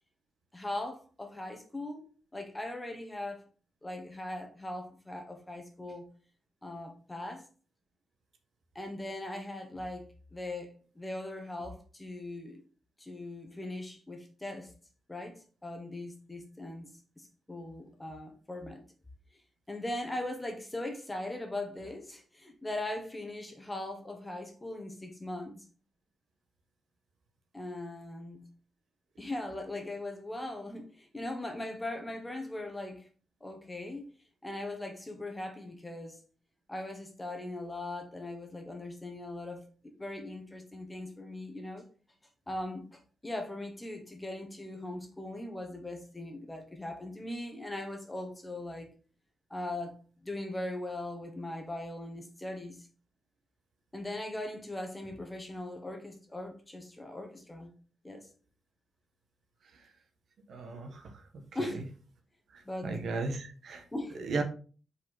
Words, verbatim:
half of high school. Like I already have like had half of, hi- of high school uh, passed, and then I had like the the other half to to finish with tests, right, on this distance school uh, format. And then I was like so excited about this that I finished half of high school in six months. And yeah, li- like I was, wow, you know, my my, par- my parents were like, okay, and I was like super happy because I was studying a lot and I was like understanding a lot of very interesting things for me, you know. Um, yeah, for me to to get into homeschooling was the best thing that could happen to me, and I was also like uh, doing very well with my violin studies. And then I got into a semi-professional orchestra, orchestra, orchestra. Yes, Oh, okay. I but guess. Yeah,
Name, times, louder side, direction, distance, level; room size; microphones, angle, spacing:
voice 1, 0.5-2.0 2.3-3.4 3.8-6.1 6.6-7.4 8.7-12.6 13.0-14.7 15.1-18.8 19.7-25.6 27.5-28.5 29.2-33.1 33.4-34.1 34.4-36.2 36.7-41.8 42.5-48.9 49.5-50.0 50.2-52.9 53.9-57.7 58.0-58.3 61.5-61.8 62.6-63.0 63.9-64.2, left 1 dB, 10° left, 1.2 m, -40 dB
voice 2, 60.5-61.1 62.5-63.8 64.3-64.4, right 3 dB, 65° right, 1.2 m, -35 dB
5.4 x 4.5 x 4.0 m
wide cardioid pair, 155°, 0 cm